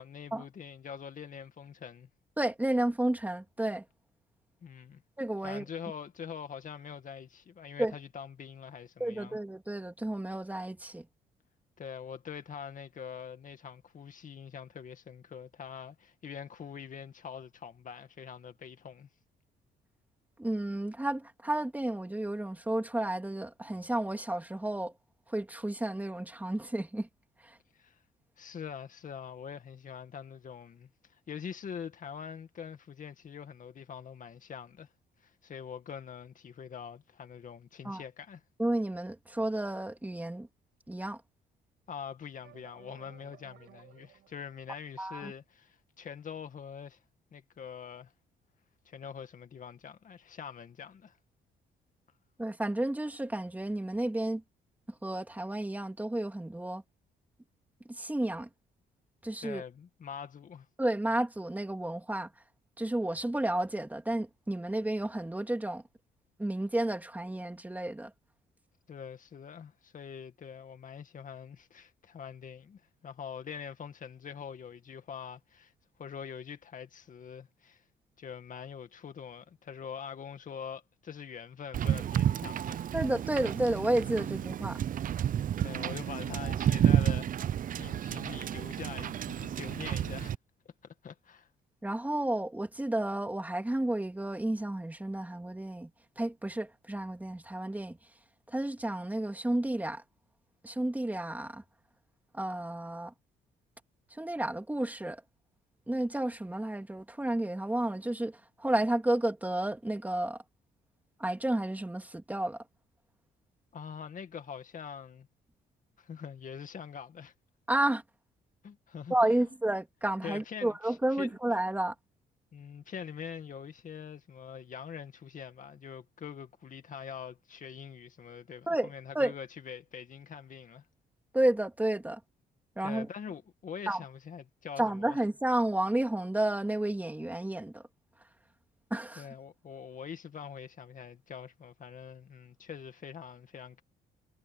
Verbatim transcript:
那部电影叫做《恋恋风尘》。对，《恋恋风尘》对。嗯，这个我也最后最后好像没有在一起吧，因为他去当兵了还是什么样？对的对的对的，最后没有在一起。对，我对他那个那场哭戏印象特别深刻，他一边哭一边敲着床板，非常的悲痛。嗯，他他的电影我就有一种说出来的，很像我小时候会出现的那种场景。是啊是啊，我也很喜欢他那种，尤其是台湾跟福建其实有很多地方都蛮像的，所以我更能体会到他那种亲啊，切感。因为你们说的语言一样。啊，不一样不一样，我们没有讲闽南语，就是闽南语是泉州和那个泉州和什么地方讲的来着？厦门讲的。对，反正就是感觉你们那边和台湾一样，都会有很多信仰，就是对，妈祖。对妈祖那个文化，就是我是不了解的，但你们那边有很多这种民间的传言之类的。是的，是的，所以对我蛮喜欢台湾电影的。然后《恋恋风尘》最后有一句话，或者说有一句台词，就蛮有触动的。他说：“阿公说这是缘分，不能勉强。”对的，对的，对的，我也记得这句话。对，我就把它写在了笔记留下，留念一下。然后我记得我还看过一个印象很深的韩国电影，呸，不是不是韩国电影，是台湾电影，它是讲那个兄弟俩，兄弟俩，呃，兄弟俩的故事，那个叫什么来着？我突然给他忘了，就是后来他哥哥得那个癌症还是什么死掉了。啊，那个好像也是香港的。啊，不好意思，港台对，片剧我都分不片出来了。嗯，片里面有一些什么洋人出现吧，就哥哥鼓励他要学英语什么的，对吧？后对面他哥对哥去北北京看病了。对的对的，然对，后但是我我也长想不起来叫什长得么。很像王力宏的那位演员演的。对，我我我一时半会也想不起来叫什么，反正嗯，确实非常非常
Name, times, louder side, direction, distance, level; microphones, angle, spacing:
voice 1, 0.0-2.1 4.6-5.0 5.4-9.4 11.8-19.1 27.7-28.0 28.4-34.9 35.2-38.4 41.9-47.0 47.3-48.1 48.9-51.2 59.4-60.7 68.9-75.7 76.0-77.8 78.2-82.9 85.6-90.3 90.8-91.5 113.7-115.3 116.0-117.3 118.6-119.4 120.2-121.3 122.5-130.9 132.8-135.2 139.2-143.8, left 7 dB, 50° left, 2.1 m, -44 dB
voice 2, 2.4-3.8 5.2-5.6 7.8-7.9 9.0-11.1 20.4-24.9 25.3-27.1 27.4-27.6 37.8-38.0 38.6-40.5 40.9-41.2 45.0-45.3 52.4-54.4 55.0-56.8 57.9-58.5 59.2-59.6 60.8-62.3 62.8-65.8 66.4-68.1 82.9-84.8 91.8-95.9 96.2-98.0 98.5-100.0 100.6-101.6 102.3-103.1 104.1-105.2 105.9-110.4 111.2-112.6 117.7-118.0 119.1-121.9 128.7-129.3 131.3-132.2 132.8-133.1 133.9-134.0 134.8-137.8 138.9-139.3, right 1 dB, 10° right, 3.1 m, -31 dB
sound 1, 42.4-45.2, right 14 dB, 85° right, 5.3 m, -58 dB
Wind / Boat Water vehicle, 81.7-90.3, right 10 dB, 50° right, 0.6 m, -30 dB
cardioid pair, 100°, 18 cm